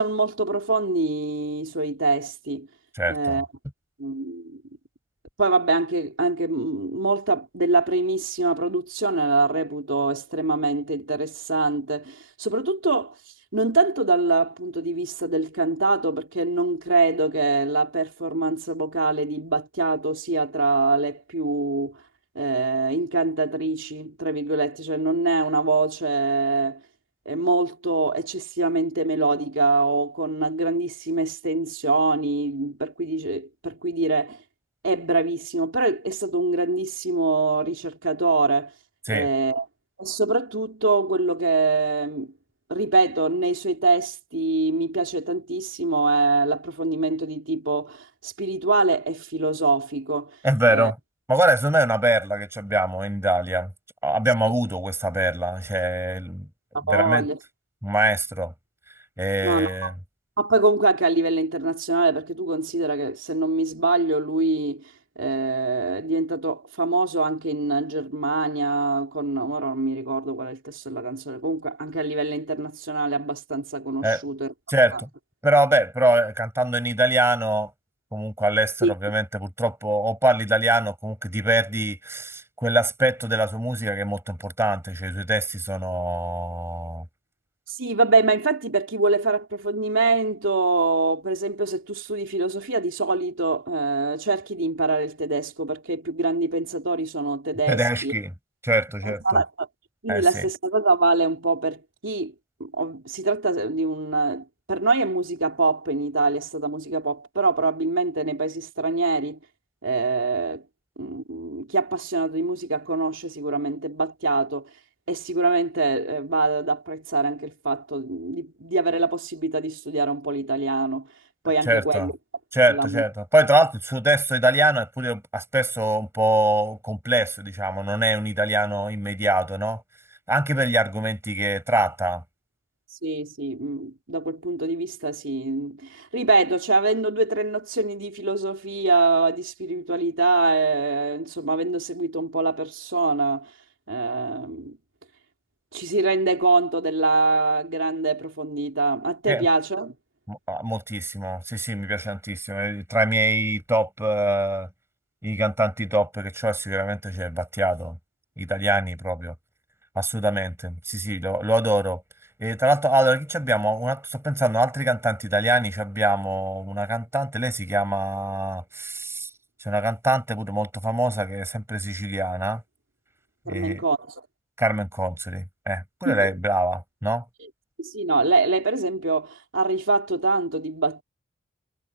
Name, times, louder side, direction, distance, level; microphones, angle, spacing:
voice 1, 0.0-2.7 3.1-3.5 4.0-4.5 5.4-13.1 13.5-21.9 22.3-26.8 27.2-34.4 34.8-38.7 39.1-39.6 40.0-42.3 42.7-50.4 50.7-50.9 54.4-54.5 56.7-57.4 59.4-59.9 60.4-64.8 65.2-74.5 74.9-75.0 78.8-78.9 87.7-98.1 99.0-99.7 100.0-102.3 102.6-109.4 109.8-110.6 111.0-114.7 115.1-121.1 121.4-122.1 122.7-123.0 132.9-143.5 143.9-144.8 145.7-149.9 173.5-174.1 176.0-176.3 177.8-181.0, right 3 dB, 80° right, 3.1 m, -24 dB
voice 2, 2.9-3.4 39.1-39.3 50.4-51.0 51.3-53.7 54.0-56.5 56.9-57.2 57.8-58.5 59.2-59.9 74.0-74.2 74.7-75.1 75.4-77.7 78.1-87.0 97.7-98.3 98.6-99.2 100.1-100.4 121.6-122.1 122.5-129.8 130.3-132.2 149.3-149.4 150.3-154.7 155.2-158.0 158.4-159.3 159.9-162.0 162.4-169.3 169.6-172.6 173.5-173.8 174.6-177.2, right 1 dB, 15° right, 4.9 m, -24 dB
head